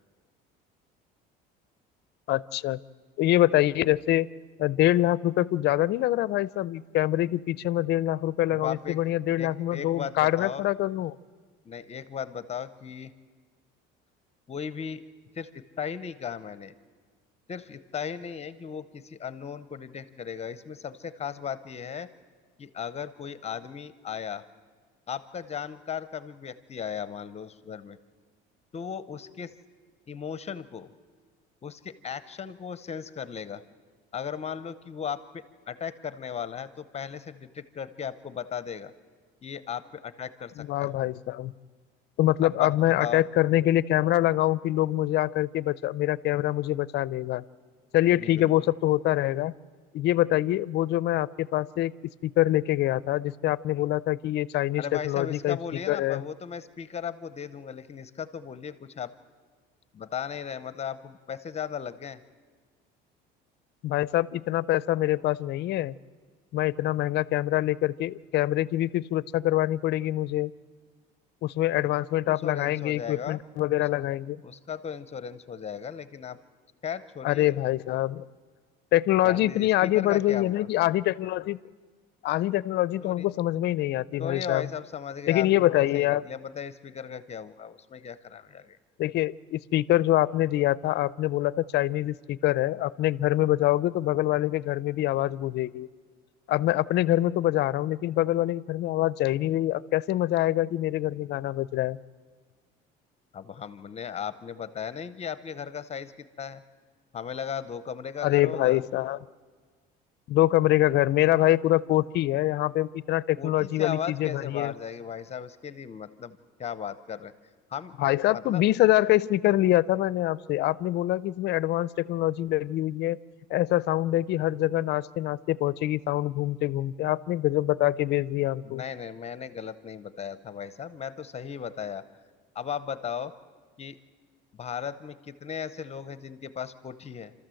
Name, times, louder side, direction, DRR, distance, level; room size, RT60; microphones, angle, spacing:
voice 1, 2.3-2.8 3.2-4.3 4.6-11.2 40.6-41.5 42.2-47.4 47.9-49.5 49.9-51.9 52.2-55.6 55.9-56.2 63.8-65.9 66.5-70.5 71.4-74.4 77.2-78.2 78.9-81.6 82.2-84.7 85.3-86.2 89.0-95.9 96.5-102.0 108.2-109.2 110.3-114.7 118.0-123.2 123.5-128.8, left 15 dB, 55° left, 20 dB, 0.5 m, -25 dB
voice 2, 8.5-9.0 9.4-10.6 11.6-13.1 14.5-15.0 15.3-16.7 17.5-22.1 22.6-24.4 25.1-28.0 28.7-29.5 30.1-30.9 31.6-33.6 34.1-38.9 39.4-40.9 42.4-43.2 48.2-48.7 54.8-59.1 59.9-62.2 72.2-73.4 73.7-73.9 74.4-76.4 76.8-77.6 79.2-80.7 83.0-83.3 84.2-88.8 103.3-106.6 107.1-108.8 113.4-117.3 117.7-117.9 118.3-118.6 128.6-132.0 132.5-133.3 133.8-134.0 134.5-137.3, left 7 dB, 30° left, 15 dB, 0.8 m, -36 dB
29.5 x 13.5 x 7.7 m, 1.5 s
cardioid pair, 115°, 21 cm